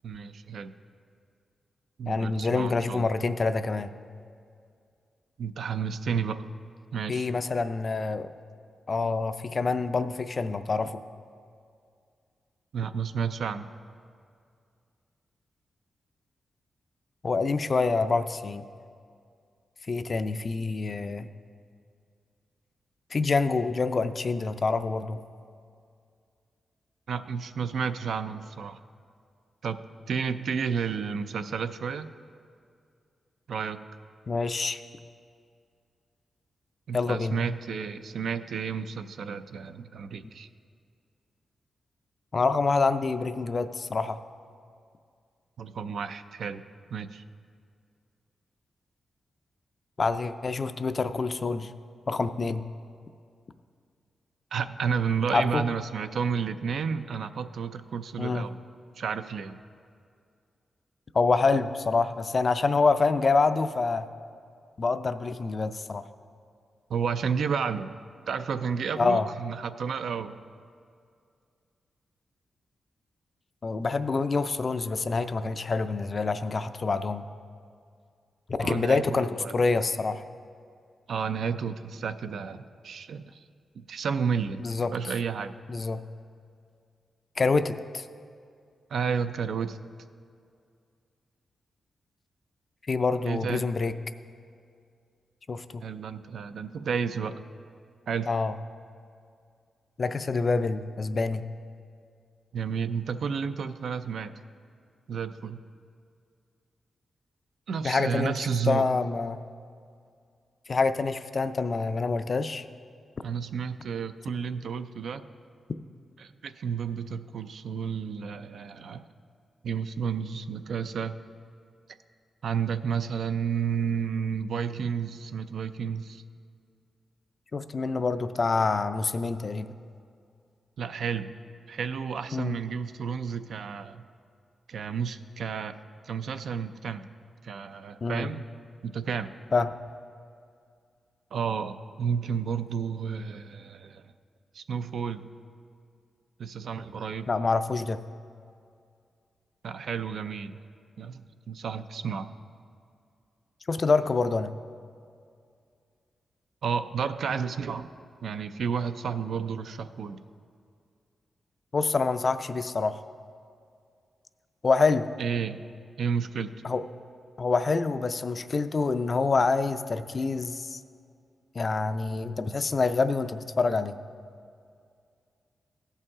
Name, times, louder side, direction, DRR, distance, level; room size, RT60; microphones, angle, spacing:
voice 1, 0.0-0.7 2.0-3.1 5.4-6.5 6.9-7.3 12.7-13.7 27.1-28.8 29.6-29.8 30.1-32.1 33.5-33.8 36.9-40.5 45.6-46.6 46.9-47.2 54.5-58.5 59.0-59.6 66.9-67.9 68.3-70.4 78.6-79.5 81.1-83.4 83.7-84.6 84.9-85.5 88.9-89.8 93.2-93.6 95.8-97.4 98.1-98.3 102.5-104.3 105.1-105.6 107.7-109.0 113.2-115.2 116.2-119.1 119.6-121.2 122.4-126.2 130.8-131.4 131.7-134.0 134.7-135.8 136.0-137.1 137.4-138.4 138.8-139.4 141.3-144.0 144.5-145.3 146.4-147.3 149.6-150.6 151.0-152.3 156.6-157.9 158.2-160.2 165.2-165.6 166.0-166.5, right 6 dB, 70° right, 10 dB, 0.4 m, -31 dB
voice 2, 2.1-3.9 7.1-8.3 8.9-10.9 17.2-18.7 19.9-21.3 23.1-25.2 34.3-34.8 36.9-37.4 42.3-44.2 50.0-51.7 52.1-52.7 55.3-55.7 58.2-58.5 61.1-64.1 64.8-66.1 69.0-69.3 73.6-77.3 78.5-80.2 84.6-84.9 85.7-86.0 87.4-88.1 92.9-93.9 95.5-95.8 98.3-98.6 100.0-101.5 107.8-108.3 108.6-109.4 110.7-112.6 127.5-129.7 132.3-132.6 138.0-138.3 139.5-139.7 147.3-148.0 153.7-154.5 161.7-163.0 164.6-165.1 166.6-166.8 167.4-170.8 171.6-174.0, left 4 dB, 40° left, 11 dB, 0.3 m, -26 dB
16.0 x 5.5 x 3.6 m, 2.3 s
wide cardioid pair, 115°, 0 cm